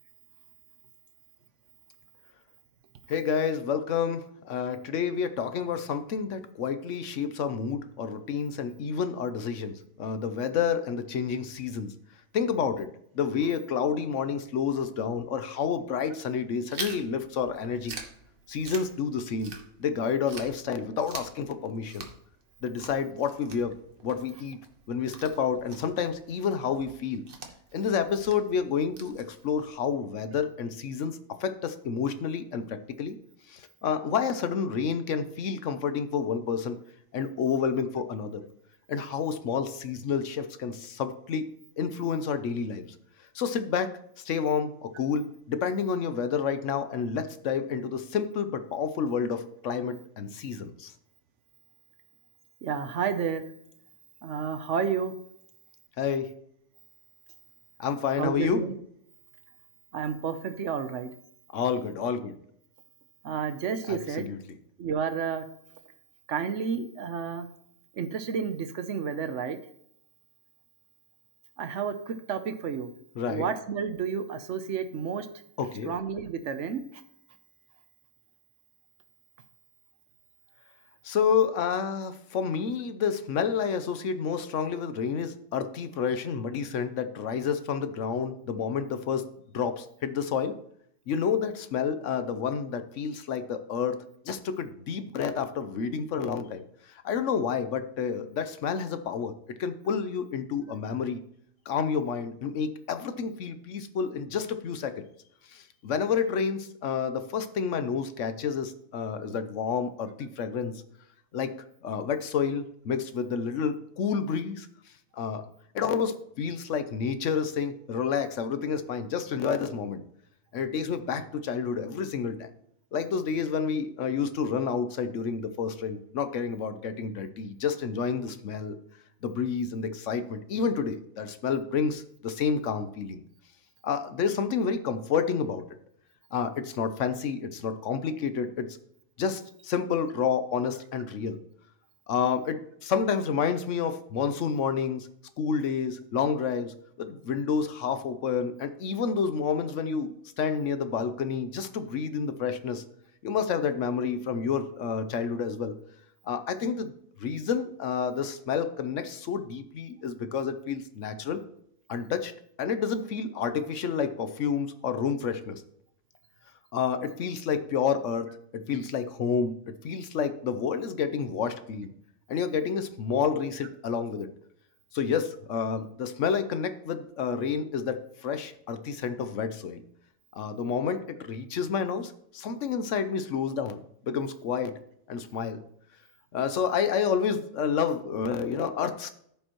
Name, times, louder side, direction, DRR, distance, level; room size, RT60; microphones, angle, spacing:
voice 1, 3.1-11.9 12.3-12.9 13.1-17.9 18.5-19.5 19.8-22.0 22.6-23.8 24.0-24.6 24.9-27.3 27.7-33.2 33.5-36.8 37.1-38.4 38.9-41.5 41.8-42.9 43.3-50.9 56.0-56.3 57.8-58.6 61.5-62.3 63.9-64.4 73.2-73.5 75.6-75.9 81.0-89.3 89.5-90.5 91.1-94.0 94.2-96.6 97.0-99.3 99.6-101.2 101.7-105.0 105.5-110.7 111.3-111.5 111.8-114.7 115.1-115.4 115.7-120.0 120.5-122.5 122.9-128.8 129.2-133.2 133.8-135.6 136.3-138.7 139.2-141.4 142.1-145.1 145.4-152.8 153.2-155.8 156.2-156.9 157.2-161.4 161.9-162.3 162.6-165.6 166.7-168.3 168.5-169.6 169.8-171.9 172.3-174.3 174.9-179.8 180.3-184.8 185.1-185.6 186.3-189.1, left 6 dB, 70° left, 10 dB, 1.0 m, -29 dB
Chewing mastication, 16.7-20.0 20.3-29.7, right 4 dB, 45° right, 1.2 m, -44 dB
voice 2, 52.6-53.4 54.2-55.1 58.2-58.7 59.9-61.1 63.2-64.3 64.8-65.4 66.3-67.5 68.0-69.6 71.6-72.9 73.3-75.3 75.8-77.0, right 6 dB, 65° right, 9 dB, 1.0 m, -31 dB
14.0 x 5.4 x 3.0 m, 0.70 s
omnidirectional pair, 1.4 m